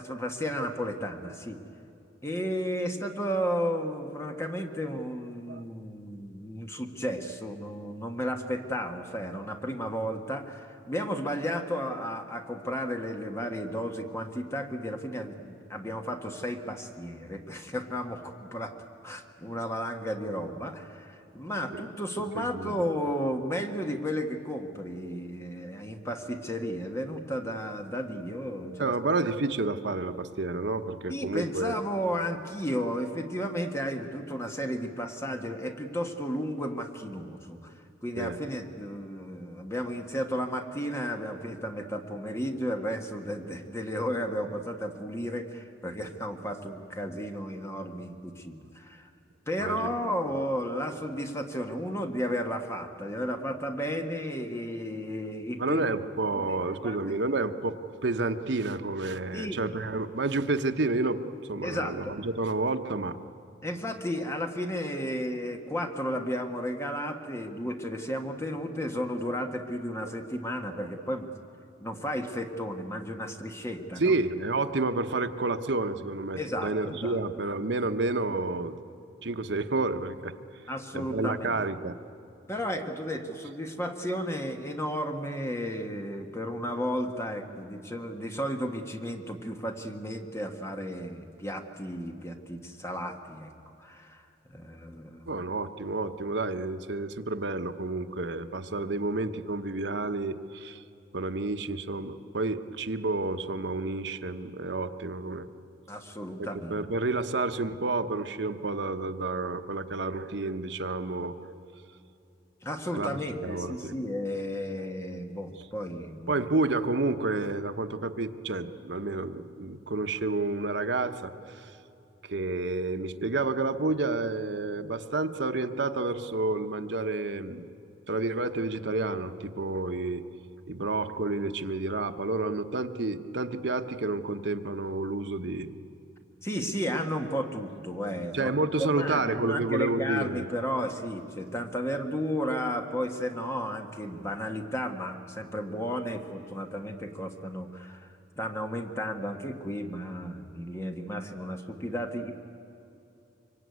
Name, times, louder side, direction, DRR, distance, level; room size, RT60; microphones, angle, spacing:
voice 1, 0.0-1.6 2.2-18.8 19.0-28.9 31.1-49.1 49.5-55.8 56.3-56.5 56.8-57.2 59.3-59.6 61.6-62.1 63.6-71.3 71.8-74.1 76.4-77.2 80.7-81.6 82.5-93.5 93.8-95.4 105.9-106.8 112.6-116.4 136.4-152.4, equal, 15° left, 5 dB, 1.4 m, -33 dB
voice 2, 22.4-22.9 28.8-31.8 38.2-38.4 49.6-50.2 55.6-61.2 61.5-63.2 70.0-70.2 70.7-70.9 74.0-78.7 79.2-80.4 80.9-81.9 95.3-100.8 101.1-105.5 106.4-111.6 112.9-113.9 114.8-114.9 116.3-121.7 122.2-127.6 128.1-130.2 130.7-135.7 138.3-140.4, right 3 dB, 75° right, 8 dB, 1.0 m, -30 dB
25.0 x 24.0 x 9.5 m, 2.7 s
head